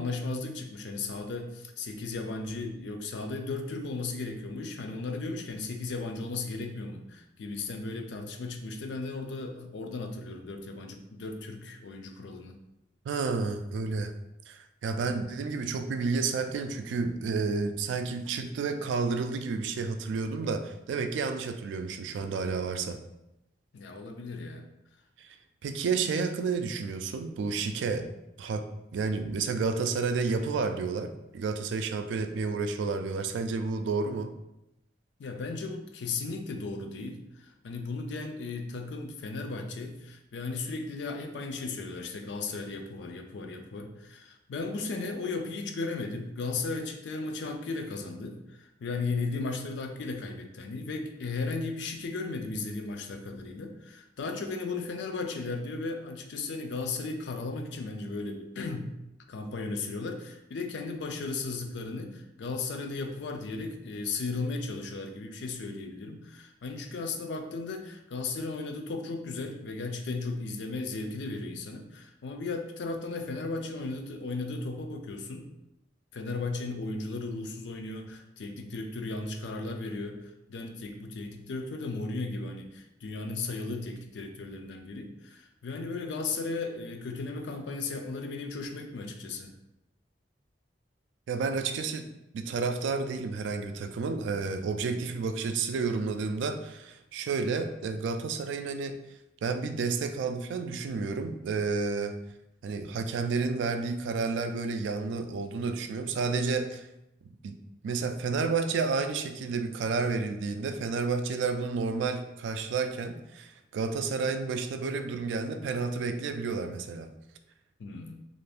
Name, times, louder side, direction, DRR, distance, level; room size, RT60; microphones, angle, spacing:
voice 1, 0.0-12.6 15.0-15.3 23.7-24.7 32.1-32.2 35.2-59.0 59.3-75.5 76.1-89.5 117.8-118.2, left 3 dB, 70° left, 5 dB, 0.4 m, -36 dB
voice 2, 13.1-14.1 14.5-23.0 25.2-25.3 25.6-28.1 28.4-28.6 28.9-34.3 91.3-92.1 92.3-99.0 99.4-102.2 102.6-106.9 107.4-107.6 107.8-117.1, right 4 dB, 80° right, 8 dB, 0.3 m, -31 dB
2.5 x 2.4 x 3.4 m, 0.88 s
head